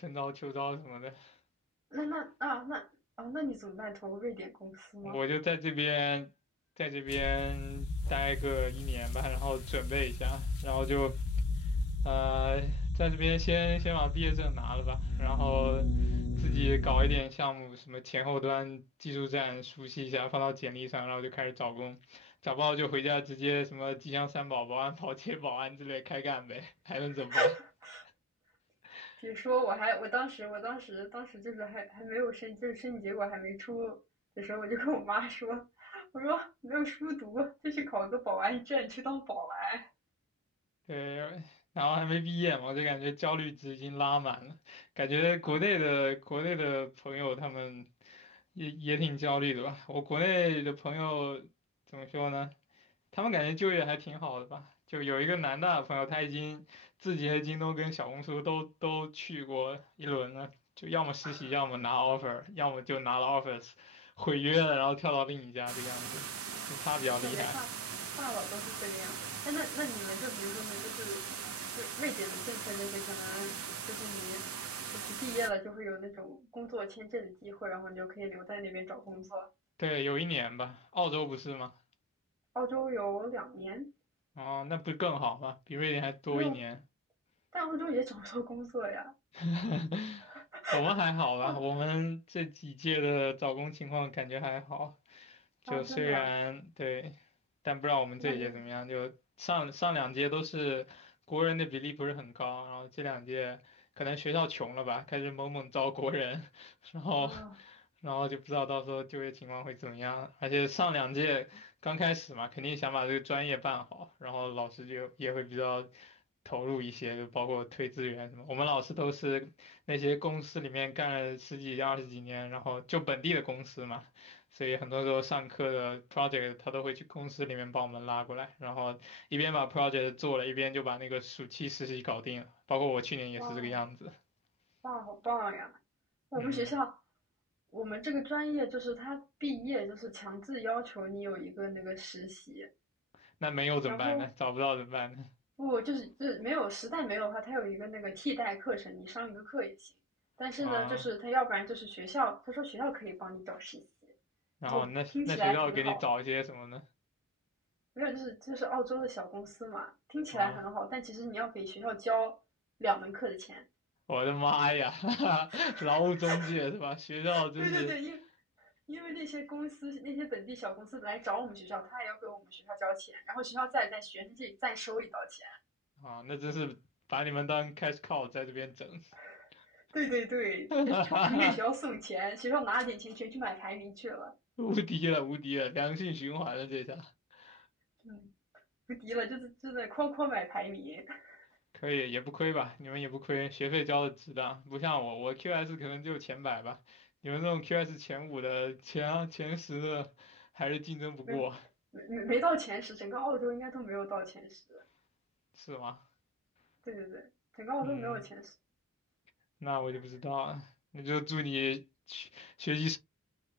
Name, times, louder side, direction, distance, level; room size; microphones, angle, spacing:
voice 1, 0.0-1.3 5.0-6.3 6.8-11.1 12.0-27.5 28.8-29.2 40.9-51.5 51.9-52.5 53.1-60.5 60.8-66.3 66.7-67.6 79.8-81.7 84.4-86.8 89.3-90.4 90.7-95.4 95.6-97.1 97.6-99.1 99.4-116.1 116.5-134.2 136.4-136.7 143.2-145.3 150.6-151.0 154.6-156.8 160.3-160.6 164.1-167.9 176.0-176.8 177.1-179.0 179.6-179.7 180.7-181.6 184.6-187.6 191.8-201.6 205.6-206.0 207.8-208.2 209.6-210.7 210.9-211.8 212.1-213.0, left 4 dB, 30° left, 0.4 m, -34 dB
voice 2, 1.9-2.9 3.2-5.2 26.9-28.0 29.2-34.0 34.4-39.9 45.4-45.7 61.2-61.6 66.9-67.7 68.2-71.2 71.8-73.6 73.9-74.4 74.9-79.5 82.5-83.9 86.3-86.6 87.5-89.1 90.2-91.8 95.7-96.3 98.2-98.6 107.2-107.6 133.4-133.8 134.8-135.7 136.3-137.0 137.7-142.7 143.9-144.2 145.6-149.9 150.4-153.8 154.7-156.1 158.0-162.4 162.8-163.6 165.5-166.6 167.3-168.2 168.9-175.6 179.1-184.3 187.5-187.6 188.0-188.3 188.9-191.5 201.2-201.5 201.9-204.8 206.9-207.2 207.6-208.5 209.9-210.0, right 1 dB, 15° right, 1.4 m, -36 dB
sound 1, 7.1-17.2, left 2 dB, 80° left, 0.7 m, -32 dB
sound 2, 65.7-75.5, right 7 dB, 70° right, 0.7 m, -40 dB
3.1 x 2.4 x 3.0 m
head